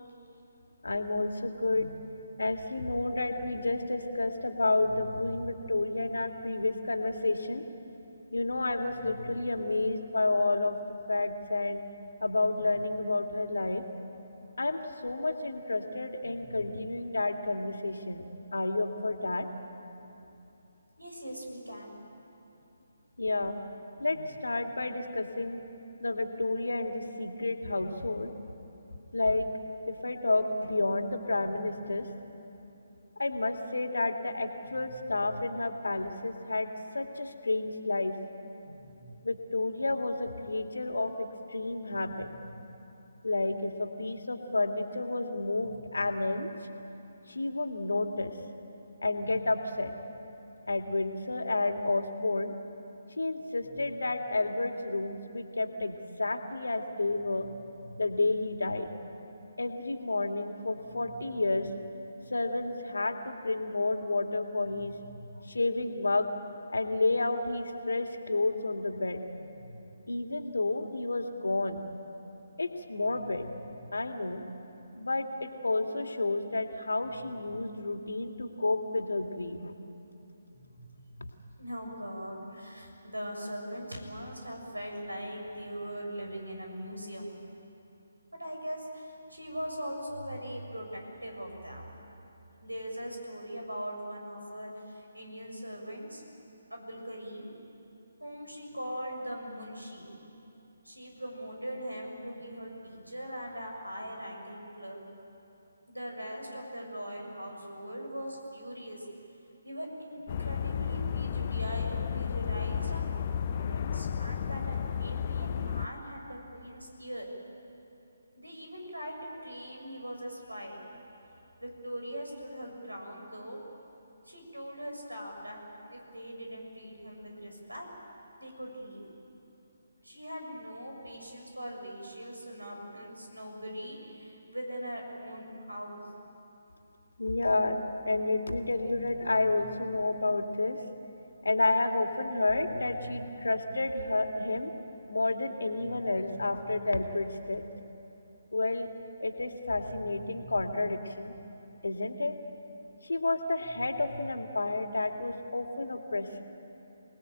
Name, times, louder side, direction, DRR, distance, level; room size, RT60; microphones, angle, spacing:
voice 1, 0.8-1.9 2.4-7.6 8.3-10.8 11.1-11.8 12.2-13.8 14.6-19.5 23.2-23.6 24.0-25.6 26.0-28.3 28.9-29.5 29.9-32.1 33.2-36.7 36.9-38.2 38.6-42.5 43.2-46.5 47.3-48.3 49.0-49.9 50.7-52.5 53.2-58.9 59.6-61.7 62.3-66.3 66.7-69.7 70.1-71.8 72.6-74.4 75.0-79.8 80.5-81.3 137.2-140.8 141.4-144.7 145.1-147.6 148.5-148.9 149.2-151.3 151.8-152.3 153.0-156.4, left 2 dB, 70° left, 5 dB, 2.4 m, -30 dB
voice 2, 21.0-22.0 81.6-87.3 88.3-92.2 92.6-96.2 96.7-97.5 98.2-100.1 100.8-105.0 105.9-109.1 109.6-113.1 113.5-117.3 118.4-120.8 121.6-123.6 124.2-125.6 125.9-127.9 128.4-129.0 130.0-136.1, equal, 90° right, 1 dB, 7.0 m, -40 dB
sound 1, 110.3-115.9, left 7 dB, 35° left, 0.7 m, -32 dB
28.0 x 19.5 x 9.1 m, 2.9 s
figure-of-eight pair, 145°, 0 cm